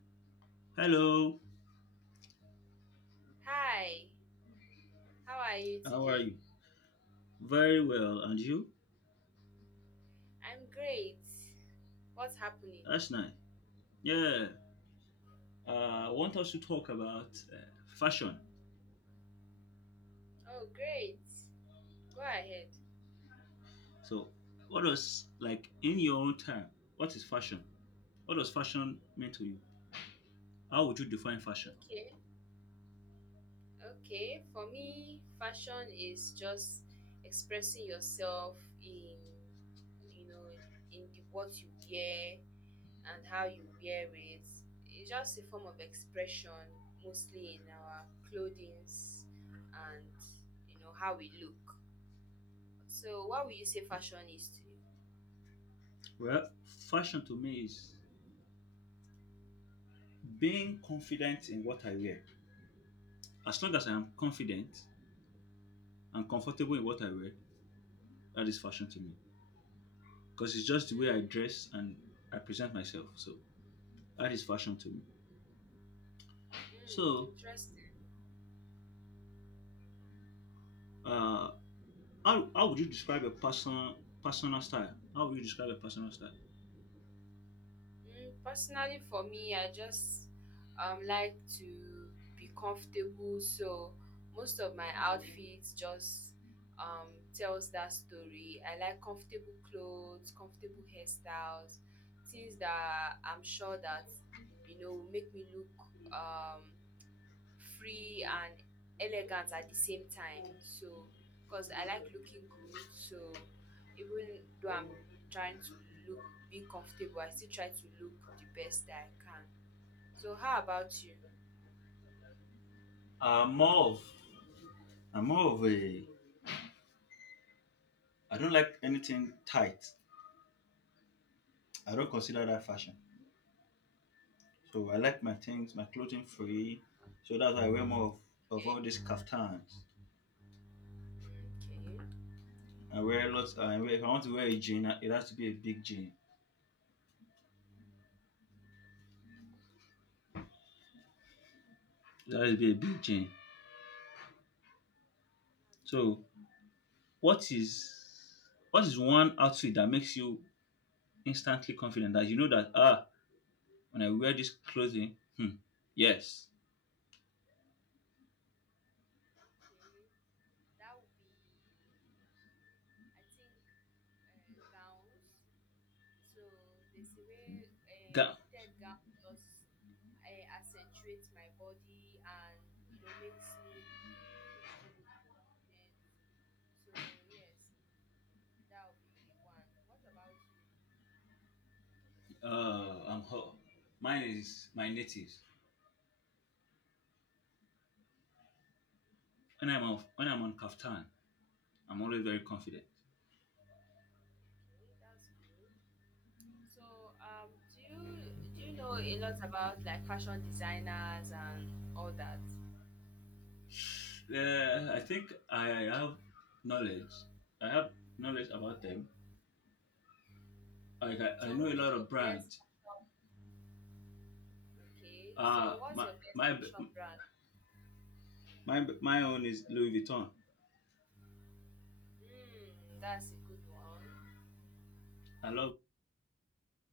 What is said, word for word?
Hello, Hi, how are you how are today? you? Very well, and you? I'm great. What's happening? That's nice. Yeah, uh, I want us to talk about uh, fashion. Oh, great. Go ahead. So, what does, like, in your own term, what is fashion? What does fashion mean to you? How would you define fashion? Okay. Okay. For me, fashion is just expressing yourself in, you know, in the, what you wear and how you wear it. It's just a form of expression, mostly in our clothings and, you know, how we look. So, what would you say fashion is to you? Well, fashion to me is being confident in what I wear. As long as I am confident and comfortable in what I wear, that is fashion to me. Because it's just the way I Hmm. dress and I present myself. So, that is fashion to me. Hmm. So, Interesting. uh, How, how would you describe a person personal style? How would you describe a personal style? Mm, personally, for me, I just um like to be comfortable. So most of my outfits just um tells that story. I like comfortable clothes, comfortable hairstyles, things that I'm sure that you know will make me look um free and elegant at the same time. So, because I like looking good, so even though I'm trying to look be comfortable, I still try to look the best that I can. So, how about you? I'm more of I'm more of a I don't like anything tight. I don't consider that fashion. So I like my things, my clothing free. So that's why I wear more of, of all Okay. these kaftans. Okay. I wear lots. I wear, if I want to wear a jean, it has to be a big jean. It has to be a big jean. So what is what is one outfit that makes you instantly confident that you know that ah when I wear this clothing, hmm, yes. Okay. That would be, I think, uh, gowns. So there's a way a Ga- fitted gown just uh, accentuates my body and you know makes me feel so confident. So yes, that would be one. What about you? Uh, I'm ho- mine is my natives. When I'm on, when I'm on kaftan, I'm always very confident. Okay, that's good. So um, do you do you know a lot about like fashion designers and all that? Uh, I think I have knowledge. I have knowledge about them. Like I, I So know who a is lot your of best brands. fashion? Okay, so Uh what's my your best my fashion brand? my my own is Louis Vuitton. Hmm, that's a good one. I love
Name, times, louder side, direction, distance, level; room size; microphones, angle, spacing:
voice 1, 0.8-1.4 5.9-6.3 7.4-8.7 12.9-13.3 14.0-14.5 15.7-17.6 18.0-18.4 24.1-24.3 24.7-26.7 27.0-27.6 28.3-29.6 29.9-30.1 30.7-31.7 56.2-56.5 56.8-57.9 60.2-62.2 63.4-64.8 66.1-67.3 68.3-69.1 70.4-71.9 72.3-73.4 74.2-75.0 76.5-77.3 81.0-81.5 82.2-83.9 84.2-86.3 106.0-106.1 110.4-110.5 112.7-112.9 122.2-122.3 123.2-124.7 125.1-126.2 126.4-126.7 127.2-127.3 128.3-130.2 131.9-133.2 134.7-136.8 137.3-138.2 138.5-139.6 142.9-146.1 149.3-149.5 150.3-150.5 152.3-154.3 155.9-156.5 157.2-158.3 158.7-160.4 161.3-163.0 163.9-165.1 165.4-165.6 166.0-166.4 177.0-177.1 177.5-177.6 178.1-178.4 178.8-178.9 183.1-184.8 186.9-187.2 192.4-193.6 194.0-195.4 199.6-201.0 201.9-202.8 206.4-206.7 208.4-208.7 213.7-216.2 216.6-217.2 217.6-217.9 218.2-219.1 221.0-222.4 225.4-226.9 228.7-230.3 235.4-235.7, left 5 dB, 55° left, 0.5 m, -34 dB
voice 2, 3.5-4.0 5.3-5.8 6.0-6.2 10.4-11.1 12.2-12.8 20.5-21.1 22.2-22.6 31.9-32.1 33.8-36.7 37.3-38.5 38.8-39.1 40.3-40.5 40.9-41.0 41.3-41.5 41.9-42.3 43.1-43.5 43.8-44.4 44.9-45.4 45.6-45.7 46.2-46.6 47.0-48.0 48.3-48.7 49.7-50.0 51.0-51.5 53.0-53.6 53.9-54.5 71.0-71.1 76.7-77.0 77.4-77.5 88.1-90.1 90.8-92.0 92.6-93.9 94.4-96.2 96.8-97.1 97.4-99.1 99.7-100.2 100.9-101.6 102.3-104.0 104.8-105.6 106.1-106.6 107.8-108.5 109.0-109.6 109.9-110.4 110.6-111.0 111.5-112.0 112.3-112.4 113.0-113.4 114.1-114.4 114.6-115.0 115.3-115.6 116.1-116.2 116.5-116.8 117.1-117.7 118.0-118.1 118.6-119.4 120.2-121.0 137.6-138.0 138.6-139.2 141.7-142.0 143.1-143.2 170.8-170.9 177.3-177.6 178.5-178.9 180.3-180.6 181.1-181.2 181.6-181.7 182.3-182.4 183.2-183.3 207.0-207.5 207.9-208.3 208.6-212.6 221.5-221.8 222.2-222.4 222.9-223.0 225.1-225.3 225.6-226.3 227.0-227.1 233.0-233.2 233.8-233.9, right 1 dB, 10° right, 0.8 m, -42 dB
5.1 x 3.7 x 2.5 m
head